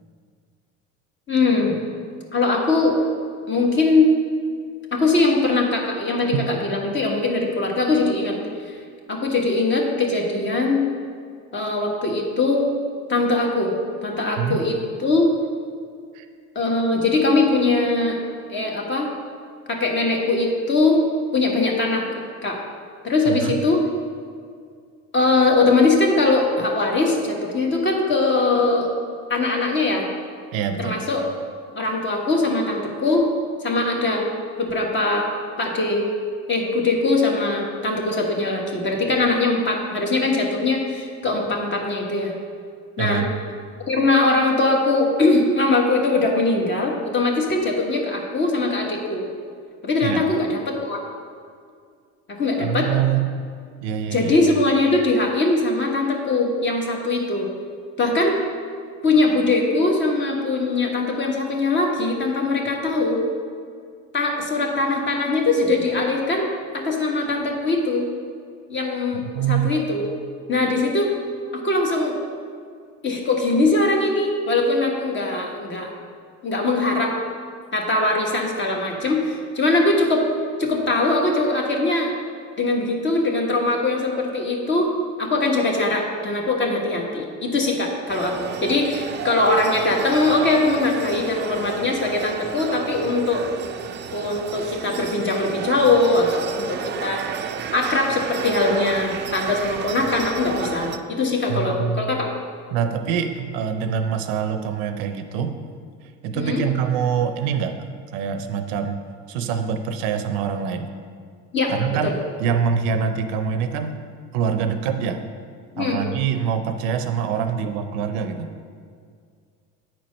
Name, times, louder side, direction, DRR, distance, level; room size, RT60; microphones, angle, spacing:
voice 1, 1.3-1.8 2.3-3.0 3.5-4.1 4.9-8.4 8.7-8.8 9.1-10.8 11.5-12.7 13.1-13.8 14.0-15.3 16.5-18.2 18.5-19.1 19.7-21.0 21.3-22.0 22.4-22.6 23.0-23.8 25.1-28.9 29.3-30.1 30.8-31.2 31.7-33.3 33.6-34.3 34.6-35.3 35.6-36.0 36.5-42.3 43.0-43.2 43.8-49.3 49.8-51.0 52.3-52.9 54.1-57.5 58.0-58.4 59.0-63.2 64.1-68.1 68.7-70.1 70.5-71.1 71.5-72.1 73.0-75.9 76.4-77.1 77.7-80.2 80.6-82.1 82.6-84.9 85.2-93.4 94.1-97.4 97.7-102.3 106.3-106.6 111.5-111.7 112.0-112.1 115.8-116.0, left 2 dB, 35° left, 1 dB, 1.5 m, -21 dB
voice 2, 23.3-23.6 30.5-31.0 43.0-43.3 50.0-50.2 52.6-53.3 53.8-54.4 69.1-69.7 101.5-102.0 102.7-105.5 106.2-109.0 109.3-110.9 111.7-114.0 114.3-115.2 115.8-118.5, right 7 dB, 90° right, 8 dB, 0.7 m, -25 dB
sound 1, 88.1-101.0, right 8 dB, 35° right, 0.4 m, -32 dB
9.1 x 4.5 x 5.2 m, 2.1 s
supercardioid pair, 105°, 31 cm